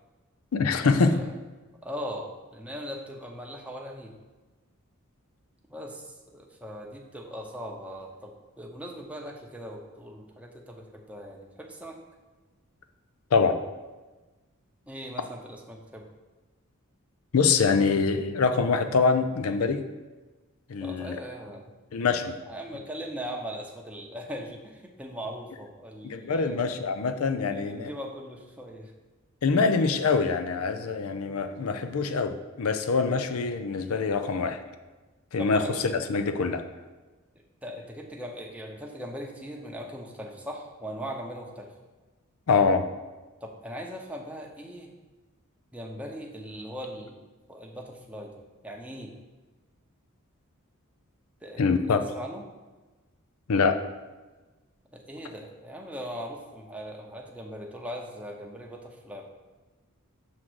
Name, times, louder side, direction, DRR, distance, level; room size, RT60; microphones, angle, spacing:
voice 1, 0.5-1.2 13.3-13.6 17.3-19.8 20.7-21.2 21.9-22.4 26.0-27.9 29.4-34.6 35.3-36.6 42.5-42.9 51.6-52.0 53.5-53.8, left 4 dB, 85° left, 9 dB, 0.5 m, -24 dB
voice 2, 1.8-4.1 5.7-12.0 14.9-16.0 20.8-21.7 22.5-26.7 27.5-28.9 35.4-35.9 37.6-41.7 43.4-44.9 45.7-47.2 47.5-49.1 51.4-51.6 51.9-52.4 54.9-59.2, equal, 5° right, 0 dB, 0.7 m, -39 dB
6.3 x 3.7 x 6.2 m, 1.2 s
head